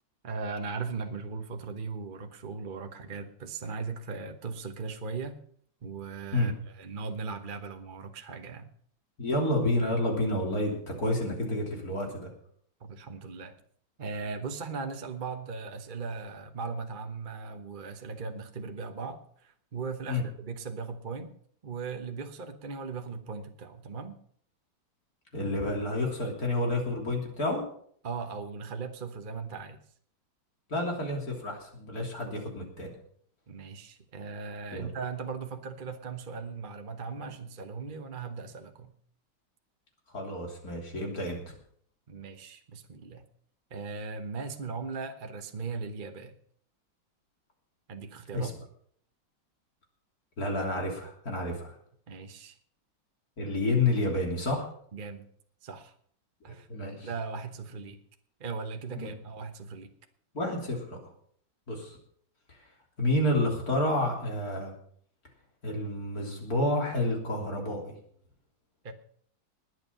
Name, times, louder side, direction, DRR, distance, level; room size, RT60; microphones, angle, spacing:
voice 1, 0.2-5.4 5.8-8.7 12.8-13.5 14.0-21.3 21.6-24.2 28.0-29.8 32.3-32.4 33.5-38.9 42.1-43.2 43.7-46.4 47.9-48.5 52.1-52.6 54.9-55.3 55.6-55.9 56.4-56.7 57.0-58.0 58.4-59.9 68.8-68.9, right 4 dB, 35° right, 6 dB, 1.0 m, -38 dB
voice 2, 9.2-12.3 20.1-20.2 25.3-27.6 30.7-32.9 34.7-34.9 40.1-41.6 48.3-48.5 50.4-51.8 53.4-54.7 56.7-57.1 58.9-59.1 60.3-61.1 61.7-62.0 62.5-62.6 63.0-64.7 65.6-68.0, left 1 dB, 50° left, 1 dB, 3.8 m, -29 dB
20.5 x 8.2 x 5.7 m, 0.62 s
omnidirectional pair, 2.1 m